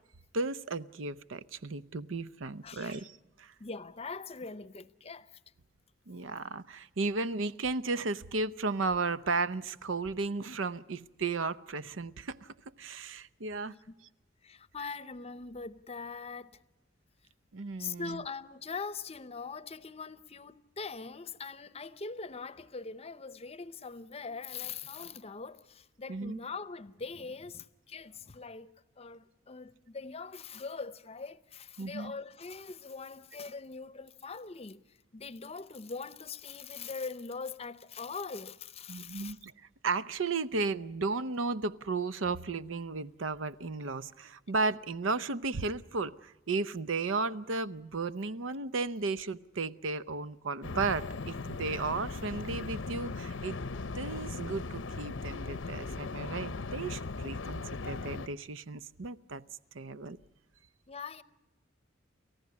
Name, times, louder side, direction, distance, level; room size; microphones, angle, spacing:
voice 1, 0.3-3.5 6.1-13.7 17.5-18.2 26.1-26.4 31.8-32.1 38.9-39.5 39.8-53.6 53.9-59.4 59.7-60.2, right 3 dB, 85° right, 0.7 m, -34 dB
voice 2, 2.6-3.1 3.6-5.4 13.6-13.9 14.4-16.6 17.8-39.4 60.9-61.2, left 4 dB, 30° left, 0.7 m, -42 dB
sound 1, 50.6-58.3, left 3 dB, 75° left, 0.7 m, -38 dB
29.5 x 14.5 x 9.5 m
head